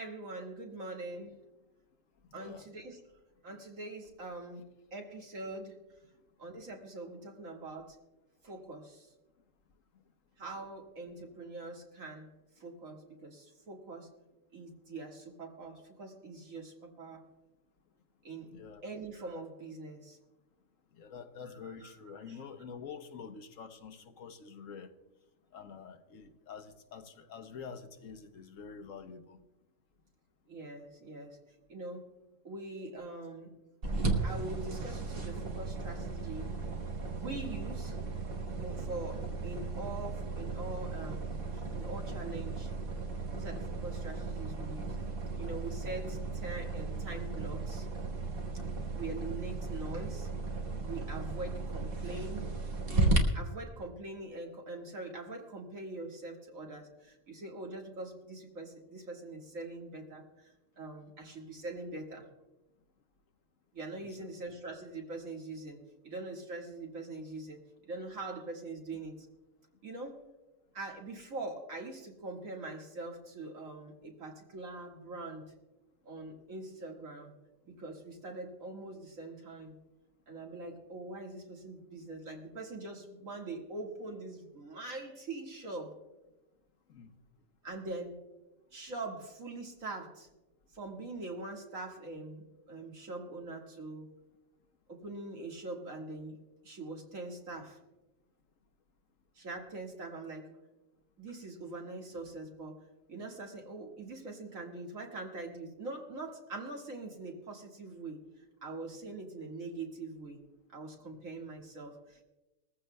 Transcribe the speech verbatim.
Everyone, good morning. On today's on today's um episode, on this episode, we're talking about focus. How entrepreneurs can focus because focus is their superpower. Focus is your superpower in Yeah, any form of business. yeah, that, that's very true. And you know, in a world full of distractions, focus is rare, and uh, it, as it as as rare as it is, it is very valuable. Yes, yes. You know, we um I will discuss with you the focus strategy we use for in all in all um in all challenge. These are the focus strategies we use. You know, we set time and time blocks, we eliminate noise, we avoid complain, avoid complaining and co- I'm sorry, avoid comparing yourself to others. You say, oh, just because this person this person is selling better, um, I should be selling better. You are not using the same strategy the person is using. You don't know the strategy the person is using. You don't know how the person is doing it. You know, I before I used to compare myself to um, a particular brand on Instagram because we started almost the same time. And I'd be like, oh, why is this person business? Like the person just one day opened this mighty shop and then shop fully staffed from being a one staff um, um, shop owner to opening a shop and then she was ten staff. She had ten staff. I'm like, this is overnight success, but you now start saying, oh, if this person can do it, why can't I do it? No, not I'm not saying it in a positive way. I was saying it in a negative way. I was comparing myself.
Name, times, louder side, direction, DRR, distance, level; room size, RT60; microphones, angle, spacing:
voice 1, 0.0-1.4 2.3-3.0 3.4-5.8 6.4-8.0 8.4-9.1 10.4-12.3 12.6-14.1 14.5-17.2 18.2-18.5 18.8-20.2 21.8-22.4 30.5-31.4 31.7-32.1 32.4-33.5 34.2-36.5 37.1-38.0 38.6-42.7 43.3-45.0 45.4-47.9 48.9-50.3 50.8-52.5 52.9-62.3 63.7-69.3 69.8-70.3 70.7-75.5 76.1-77.3 77.7-79.7 80.3-86.0 87.6-88.2 88.7-90.3 90.7-94.1 94.9-96.4 96.6-97.8 99.4-100.5 101.2-102.8 103.1-108.2 108.6-110.4 110.7-112.2, right 2 dB, 80° right, 1 dB, 2.2 m, -43 dB
voice 2, 2.3-2.7 18.5-18.9 21.0-24.9 25.5-29.4 64.0-64.3 86.9-87.1, left 6 dB, 80° left, 7 dB, 1.3 m, -47 dB
sound 1, 33.8-53.2, right 3 dB, 45° right, 1.6 m, -35 dB
21.0 x 14.5 x 2.2 m, 1.0 s
omnidirectional pair, 1.4 m